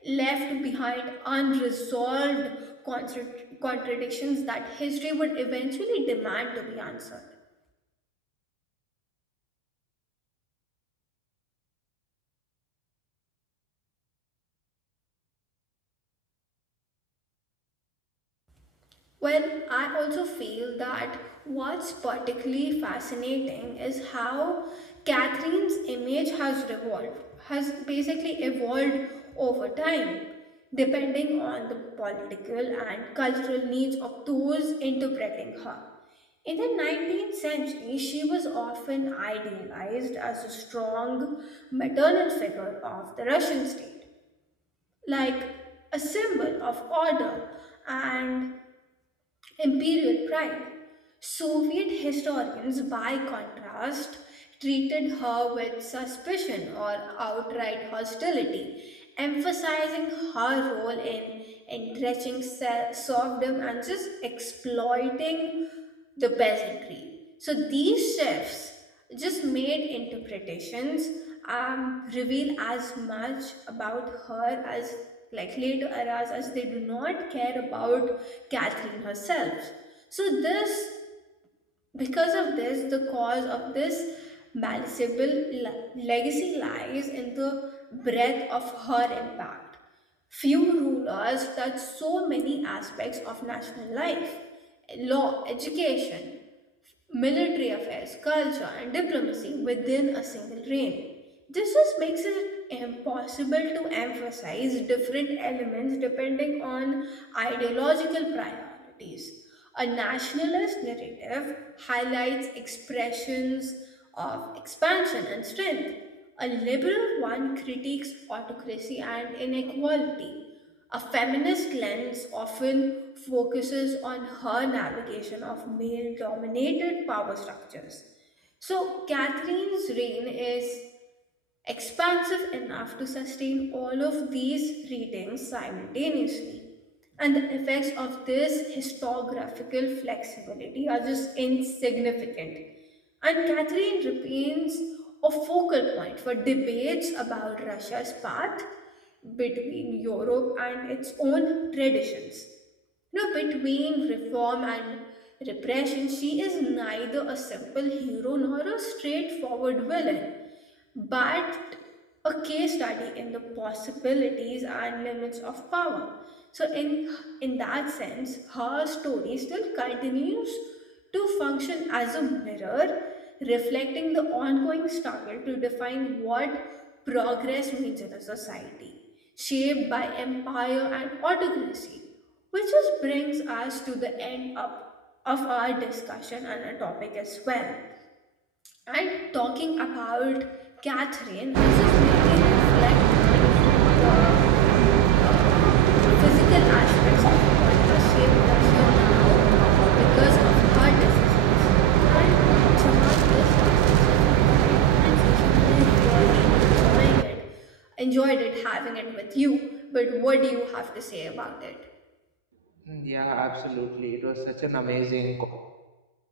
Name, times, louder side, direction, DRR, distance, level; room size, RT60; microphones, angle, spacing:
voice 1, 0.0-2.6 2.8-3.3 3.6-7.2 19.2-30.2 30.7-35.8 36.4-43.9 45.0-45.5 45.9-47.4 47.8-48.5 49.6-50.7 51.2-65.6 66.2-67.1 67.4-68.7 69.1-71.1 71.4-74.9 75.3-79.7 80.1-80.9 81.9-87.6 87.9-89.6 90.3-94.3 94.9-96.3 97.1-101.0 101.5-109.3 109.7-111.5 111.8-113.7 114.2-115.9 116.4-120.4 120.9-122.9 123.2-128.0 128.6-130.8 131.7-136.6 137.2-142.6 143.2-144.8 145.2-148.6 149.2-152.5 153.1-155.0 155.4-160.3 160.9-161.6 162.2-166.1 166.5-170.6 171.1-172.9 173.4-176.6 177.1-178.9 179.4-182.0 182.5-184.7 185.2-187.8 188.9-190.5 190.8-194.4 195.2-195.8 196.2-199.5 199.9-201.7 202.1-202.5 202.7-207.4 208.0-209.6 209.9-211.7, right 1 dB, 5° right, 1 dB, 5.5 m, -29 dB
sound 1, 191.5-207.2, right 12 dB, 45° right, 1.1 m, -19 dB
voice 2, 212.8-215.5, right 4 dB, 65° right, 6 dB, 2.6 m, -28 dB
21.0 x 18.0 x 8.2 m, 1.1 s
figure-of-eight pair, 90°, 0 cm